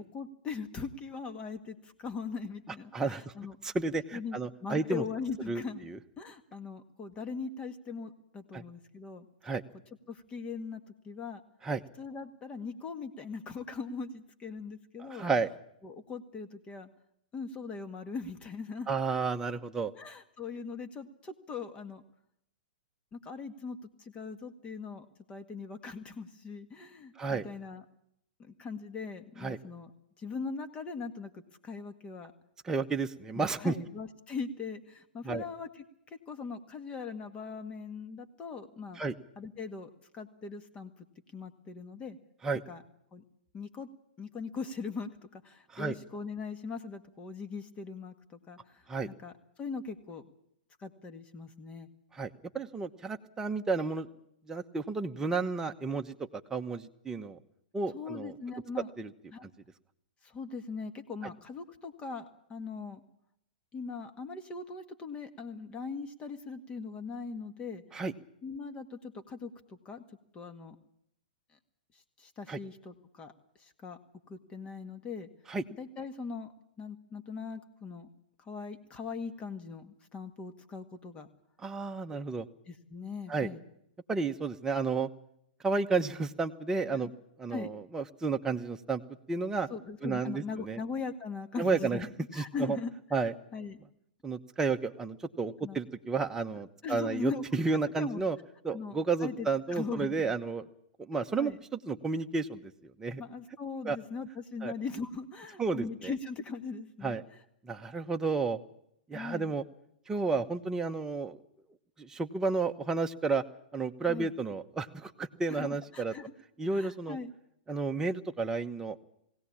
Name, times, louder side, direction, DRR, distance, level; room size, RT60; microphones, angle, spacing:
voice 1, 0.0-3.6 4.1-5.8 6.2-9.3 10.1-11.4 12.0-15.3 15.8-16.9 17.3-18.9 19.9-22.0 23.1-27.8 28.4-29.9 30.2-32.3 33.3-35.7 36.1-39.0 39.4-41.1 41.3-42.2 42.7-42.8 43.1-43.2 43.5-43.9 44.2-49.3 49.6-50.3 50.8-51.9 57.9-58.9 59.3-59.5 60.2-63.0 63.7-67.8 68.4-70.0 70.3-70.8 71.9-73.3 73.6-74.0 74.3-75.3 75.8-76.5 76.8-78.1 78.4-81.3 82.7-83.6 86.9-87.0 87.5-87.7 89.7-92.9 93.5-93.8 95.6-95.8 96.8-98.2 98.7-98.9 99.2-100.4 101.4-101.6 103.2-107.2 109.1-109.5 114.1-114.3 115.5-116.3 116.7-117.3, left 5 dB, 25° left, 8 dB, 1.9 m, -40 dB
voice 2, 3.6-5.0 5.5-6.0 8.5-8.6 9.4-9.6 11.6-11.8 15.0-15.5 18.9-19.9 27.2-27.4 29.4-29.6 32.6-33.7 35.2-35.4 39.0-39.1 42.4-42.6 45.7-45.9 48.9-49.1 52.1-54.1 54.5-56.1 56.5-57.4 57.7-58.3 59.0-59.1 67.9-68.1 72.5-72.6 75.5-75.6 81.6-82.5 83.3-83.5 84.1-85.1 85.6-87.1 87.4-89.0 89.3-89.7 90.0-90.8 91.6-92.0 92.4-92.8 93.1-93.3 94.2-98.4 98.6-100.7 101.0-101.5 101.8-103.2 103.8-104.0 104.6-104.7 105.6-106.1 107.0-107.2 107.6-108.6 109.1-109.6 110.1-111.4 112.0-113.4 113.7-116.1 116.6-117.2 117.7-119.0, right 4 dB, 10° right, 5 dB, 1.1 m, -32 dB
20.5 x 17.0 x 8.8 m, 0.75 s
hypercardioid pair, 115°, 5 cm